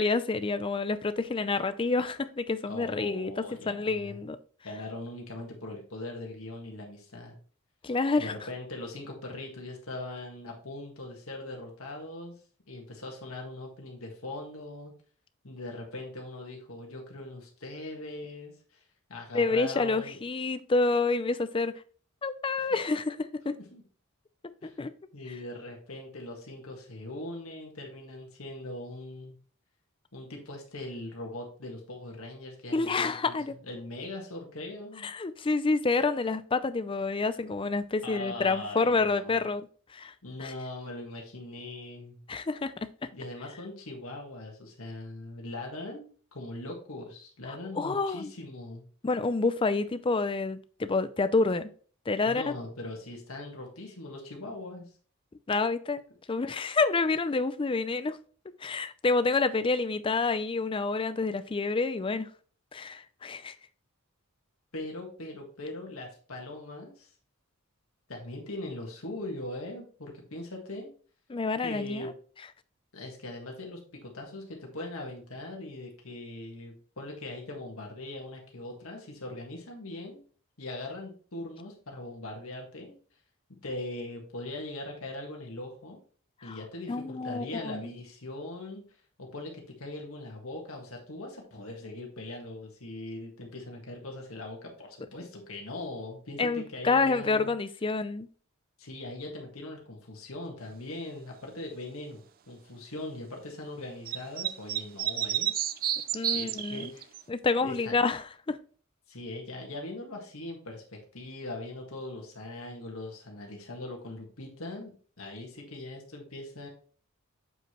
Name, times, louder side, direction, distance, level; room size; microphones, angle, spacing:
voice 1, 0.0-4.4 7.8-8.3 19.3-21.7 22.2-23.5 24.8-24.9 32.7-33.5 35.0-39.7 39.9-40.1 40.4-40.5 42.3-42.7 47.8-48.3 49.0-51.7 52.1-52.5 55.5-56.0 56.3-58.2 58.6-62.3 62.7-63.5 71.3-72.1 86.4-86.6 86.9-87.9 96.4-98.3 106.1-106.9 107.3-108.6, left 3 dB, 25° left, 0.4 m, -28 dB
voice 2, 2.7-4.2 4.6-7.3 8.2-12.3 12.7-14.9 15.4-18.8 19.1-20.2 22.6-22.7 23.5-23.8 24.6-24.7 25.1-29.4 30.1-33.4 33.7-35.1 38.0-39.4 40.2-42.2 43.1-48.9 52.3-54.8 64.7-67.1 68.1-70.9 71.6-72.1 72.9-80.2 80.6-83.0 83.6-86.0 86.4-88.8 89.2-97.5 98.8-102.2 102.5-105.6 106.3-107.1 107.6-107.9 109.1-110.8 111.1-116.7, left 2 dB, 70° left, 1.7 m, -40 dB
sound 1, 104.1-107.2, right 11 dB, 40° right, 0.4 m, -30 dB
7.7 x 4.8 x 3.0 m
head